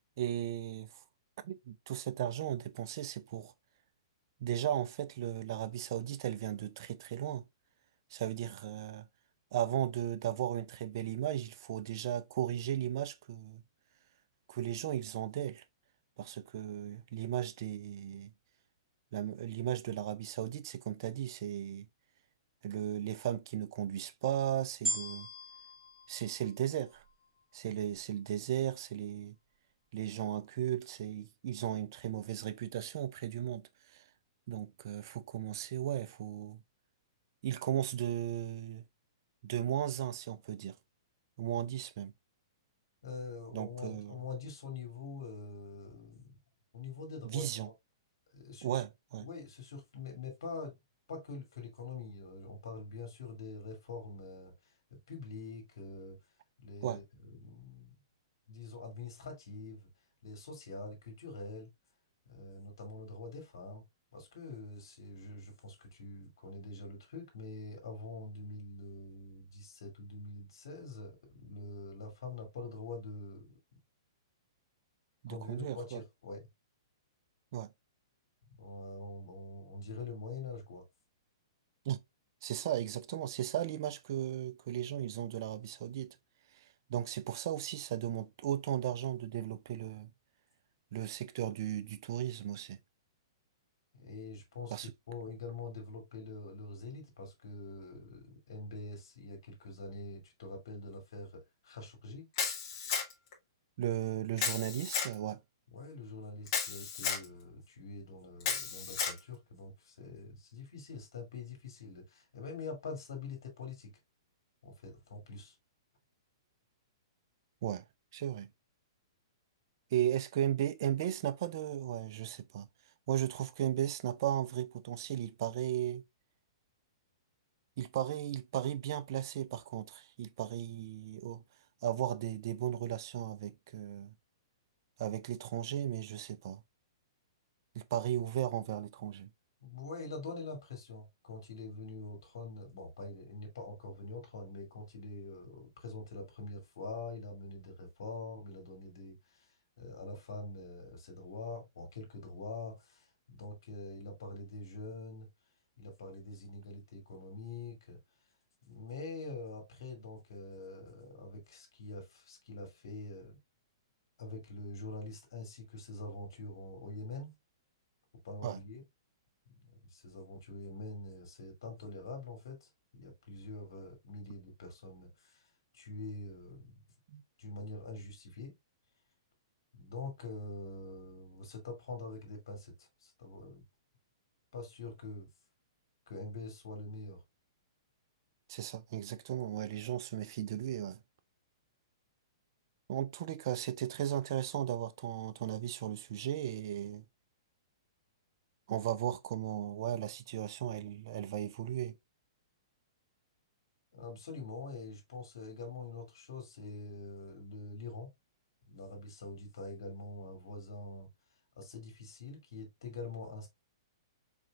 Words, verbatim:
Et tout cet argent dépensé, c'est pour... Déjà, en fait, le, l'Arabie Saoudite, elle vient de très très loin. Ça veut dire, euh, avant de d'avoir une très belle image, il faut déjà corriger l'image que, que les gens ils ont d'elle. Parce que l'image des, la- l'image de l'Arabie Saoudite, c'est comme tu as dit, c'est le, les femmes qui ne conduisent pas, c'est le, c'est, c'est le désert. C'est les, c'est le désert, c'est les, les gens incultes, c'est, ils ont une très mauvaise réputation auprès du monde. Donc, euh, faut commencer, ouais, faut, ils commencent de, de moins un, si on peut dire. Moins dix même. Euh, au Donc, moins, euh, au moins dix au niveau, euh, au niveau des droits de vision. l'homme. Euh, su- Ouais, ouais. Oui, c'est sûr, mais, mais pas, pas que, que l'économie. Euh, On parle bien sûr des réformes euh, publiques, euh, Ouais, les, euh, disons, administratives, les sociales, culturelles, euh, notamment le droit des femmes. Parce que euh, c'est, je, je pense que tu connais déjà le truc, mais avant deux mille dix-sept ou deux mille seize, le, la femme n'a pas le droit de de conduire une conduire, ouais, voiture. Ouais. ouais. On, on- on dirait le Moyen Âge, quoi. C'est ça, exactement. C'est ça l'image que, que les gens ils ont de l'Arabie Saoudite. Donc c'est pour ça aussi, ça demande autant d'argent de développer le, le secteur du, du tourisme aussi. Et je pense Parce qu'il que, faut également développer le- leurs élites parce que euh, M B S, il y a quelques années, tu te rappelles de l'affaire Khashoggi? le, le journaliste, ouais, Ouais, le journaliste qui a été euh, tué dans le- l'ambassade turque, donc c'est c'est difficile, c'est un pays difficile. Et même il n'y a pas de stabilité politique, en fait, en plus. ouais, c'est vrai. Et est-ce que M B, M B S n'a pas de... Ouais, je sais pas. Moi, je trouve que M B S n'a pas un vrai potentiel. Il paraît... Il paraît, il paraît bien placé, par contre. Il paraît oh, avoir des, des bonnes relations avec, euh, avec l'étranger, mais je sais pas. Il paraît ouvert envers l'étranger. Ouais, il a donné l'impression quand il est venu au trône, bon, pas, il il n'est pas encore venu au trône, mais quand il est euh, présenté la première fois, il a mené des réformes, il a donné des, euh, à la femme euh, ses droits, bon, quelques droits. Donc, euh, il a parlé des jeunes, il a parlé des inégalités économiques. Mais euh, après, donc, euh, avec ce qu'il a, ce qu'il a fait euh, avec le journaliste ainsi que ses aventures au, au Yémen, faut pas Ouais, l'oublier. Ces aventures au Yémen, euh, c'est intolérable en fait. Il y a plusieurs euh, milliers de personnes tuées euh, d'une manière injustifiée. Donc, euh, c'est à prendre avec des pincettes. C'est à- euh, pas sûr que, que M B S soit le meilleur. c'est ça, exactement. Ouais, les gens se méfient de lui, ouais. En tous les cas, c'était très intéressant d'avoir ton, ton avis sur le sujet et on va voir comment, ouais, la situation, elle, elle va évoluer. Absolument. Et je pense également une autre chose, c'est euh, de l'Iran. L'Arabie Saoudite a également un voisin assez difficile qui est également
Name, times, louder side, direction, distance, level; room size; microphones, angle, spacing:
voice 1, 0.2-1.0 1.4-3.5 4.4-7.4 8.1-9.1 9.5-13.6 14.5-15.6 16.2-18.3 19.1-21.9 22.6-25.3 26.1-27.0 27.5-29.3 29.9-33.6 33.9-34.0 34.5-36.6 37.4-38.8 39.4-40.8 41.4-42.1 43.5-44.1 47.2-47.7 48.6-49.3 56.8-57.0 75.2-76.0 77.5-77.7 81.9-82.0 82.4-86.2 86.9-90.1 90.9-92.8 94.7-94.9 103.8-105.4 117.6-117.8 118.1-118.5 119.9-122.7 123.1-126.0 127.8-131.4 131.8-134.1 135.0-136.6 137.7-139.3 168.4-168.6 177.1-177.2 188.5-191.0 192.9-197.0 198.7-202.0, right 11 dB, 55° right, 0.6 m, -35 dB
sound 1, 24.8-27.2 27.9-28.0, right 2 dB, 5° right, 2.6 m, -39 dB
voice 2, 43.0-46.3 46.7-47.7 48.3-48.8 49.2-50.7 51.1-56.2 56.6-57.9 58.5-59.9 60.2-61.7 62.3-63.8 64.1-73.5 75.3-76.5 78.6-80.8 93.9-102.3 105.7-114.0 114.6-115.5 139.6-155.3 155.8-158.0 158.7-163.4 164.2-167.3 168.2-168.8 169.7-175.5 175.7-176.8 177.4-178.5 179.7-183.6 184.5-185.3 186.1-187.2 203.9-208.1 208.7-211.1 211.6-213.5, left 3 dB, 65° left, 2.7 m, -45 dB
Camera, 102.4-103.3 104.4-105.1 106.5-107.2 108.4-109.2, left 6 dB, 40° left, 2.4 m, -34 dB
4.9 x 4.4 x 2.5 m
hypercardioid pair, 115°, 2 cm